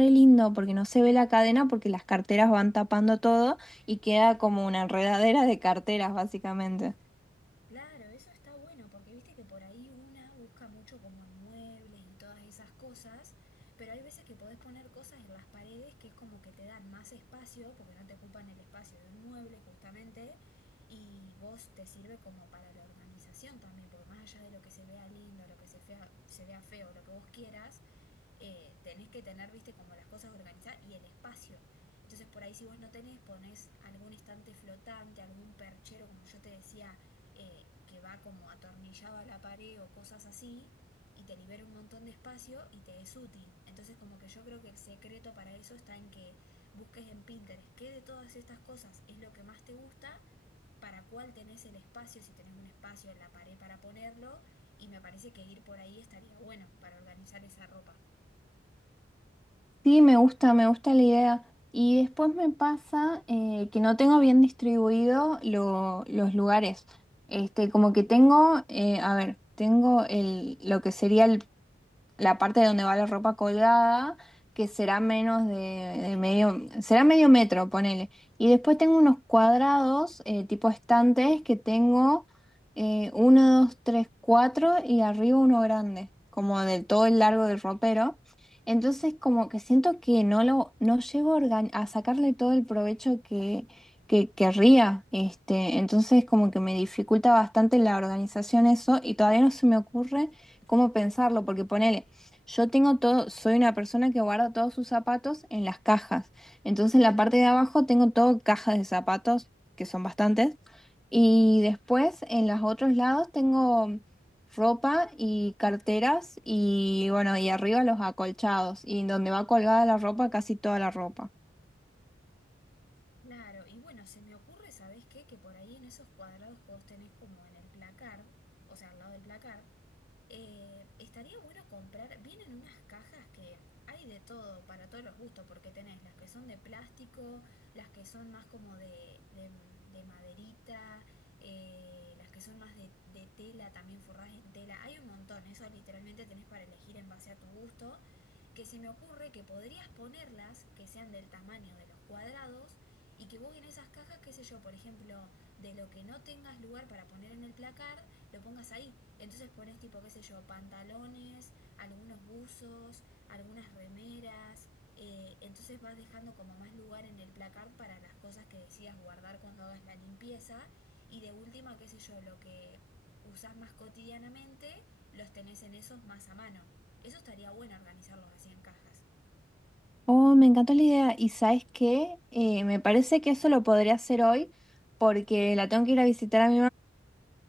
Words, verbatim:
re lindo porque no se ve la cadena porque las carteras van tapando todo y queda como una enredadera de carteras, básicamente. Claro, eso está bueno porque viste que por ahí una busca mucho como en muebles y todas esas cosas, pero hay veces que podés poner cosas en las paredes que es como que te dan más espacio porque no te ocupan el espacio de un mueble justamente y vos te sirve como para la organización también, porque más allá de lo que se vea lindo, lo que se, fea, se vea feo, lo que vos quieras, eh, tenés que tener, viste, como las cosas organizadas y el espacio. Entonces por ahí si vos no tenés, ponés algún estante flotante, algún perchero, como yo te decía, eh, que va como atornillado a la pared o cosas así, y te libera un montón de espacio y te es útil. Entonces como que yo creo que el secreto para eso está en que busques en Pinterest qué de todas estas cosas es lo que más te gusta, para cuál tenés el espacio, si tenés un espacio en la pared para ponerlo, y me parece que ir por ahí estaría bueno para organizar esa ropa. Sí, me gusta, me gusta la idea. Y después me pasa eh, que no tengo bien distribuido lo- los lugares. Este, como que tengo, eh, a ver, tengo el, lo que sería el la parte de donde va la ropa colgada, que será menos de, de medio, será medio metro, ponele. Y después tengo unos cuadrados, eh, tipo estantes, que tengo eh, uno, dos, tres, cuatro y arriba uno grande, como de todo el largo del ropero. Entonces como que siento que no lo, no llego a, organ- a sacarle todo el provecho que, que querría. Este, entonces como que me dificulta bastante la organización eso y todavía no se me ocurre cómo pensarlo, porque ponele. Yo tengo todo, soy una persona que guarda todos sus zapatos en las cajas. Entonces en la parte de abajo tengo todo cajas de zapatos, que son bastantes. Y después en los otros lados tengo ropa y carteras y bueno, y arriba los acolchados. Y donde va colgada la ropa, casi toda la ropa. Claro, y bueno, se me ocurre, ¿sabés qué? Que por ahí en esos cuadrados que vos tenés como en el placar, o sea, al lado del placar, eh, estaría bueno comprar, vienen unas cajas que hay de todo, para todos los gustos, porque tenés las que son de plástico, las que son más como de, de, de maderita, eh, las que son más de, de tela, también forradas en tela, hay un montón, eso literalmente tenés para elegir en base a tu gusto, que se me ocurre que podrías ponerlas, que sean del tamaño de los cuadrados, y que vos en esas cajas, qué sé yo, por ejemplo, de lo que no tengas lugar para poner en el placar, lo pongas ahí. Entonces pones tipo, qué sé yo, pantalones, algunos buzos, algunas remeras, eh, entonces vas dejando como más lugar en el placar para las cosas que decidas guardar cuando hagas la limpieza, y de última, qué sé yo, lo que usás más cotidianamente, los tenés en esos más a mano. Eso estaría bueno organizarlos así en cajas. Oh, me encantó la idea. ¿Y sabes qué? Eh, me parece que eso lo podría hacer hoy porque la tengo que ir a visitar a mi mamá.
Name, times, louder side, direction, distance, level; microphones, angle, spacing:
voice 1, 0.0-6.9 59.8-61.4 61.7-66.8 67.3-71.4 72.2-74.2 74.6-78.1 78.4-82.2 82.8-86.1 86.4-88.1 88.7-93.7 94.1-100.3 100.7-102.0 102.5-109.4 109.8-110.6 111.1-114.0 114.5-121.3 180.1-184.5 185.0-186.7, equal, ahead, 0.8 m, -24 dB
voice 2, 7.7-40.8 41.2-50.3 50.8-58.0 123.2-128.4 128.7-129.7 130.3-164.7 165.0-172.8 173.2-176.7 177.0-179.0, left 2 dB, 60° left, 5.7 m, -52 dB
head